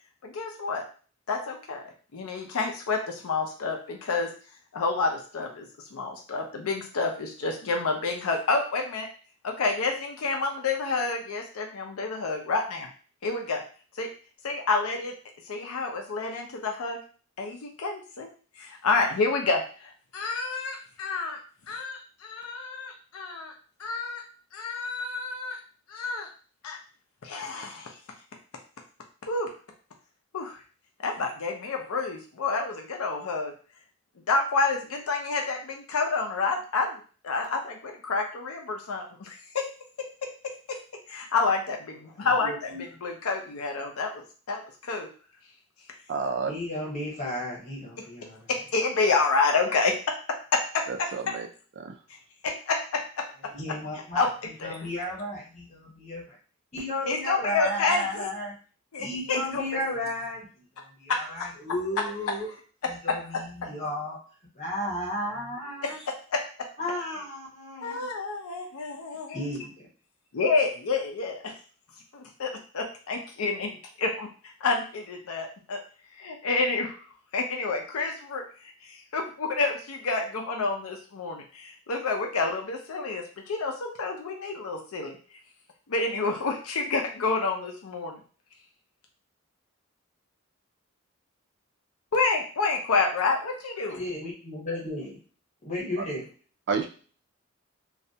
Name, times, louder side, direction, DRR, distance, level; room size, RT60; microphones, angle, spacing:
voice 1, 0.2-0.8 1.3-1.8 2.1-4.3 4.7-5.7 5.9-9.1 9.4-12.9 13.2-13.6 14.0-14.1 14.4-15.1 15.5-17.0 17.4-18.3 18.6-21.4 21.7-23.5 23.8-24.2 24.5-25.6 25.9-26.3 26.6-26.8 27.2-27.9 29.3-29.5 30.3-30.6 31.0-33.5 34.3-39.7 40.0-40.8 41.1-42.5 42.8-45.1 48.5-50.0 50.5-51.3 52.4-53.2 54.1-54.9 57.1-58.3 58.9-59.8 61.1-61.2 63.1-63.7 65.8-66.0 66.3-66.4 67.8-69.4 70.3-71.5 72.1-74.3 74.6-75.8 76.2-77.0 77.3-85.2 85.9-88.2 92.1-94.0, left 4 dB, 90° left, 3 dB, 0.5 m, -29 dB
voice 2, 42.2-42.8 46.5-48.5 53.6-54.3 54.6-56.4 56.7-58.5 59.0-62.5 62.9-64.2 64.5-66.0 66.8-67.9 69.3-69.7 93.9-95.1 95.6-96.3, left 1 dB, 35° left, -4 dB, 1.0 m, -34 dB
voice 3, 46.1-46.5 50.9-51.5 51.8-51.9 96.7-96.9, right 5 dB, 55° right, 5 dB, 0.3 m, -30 dB
2.4 x 2.1 x 2.7 m, 0.40 s
head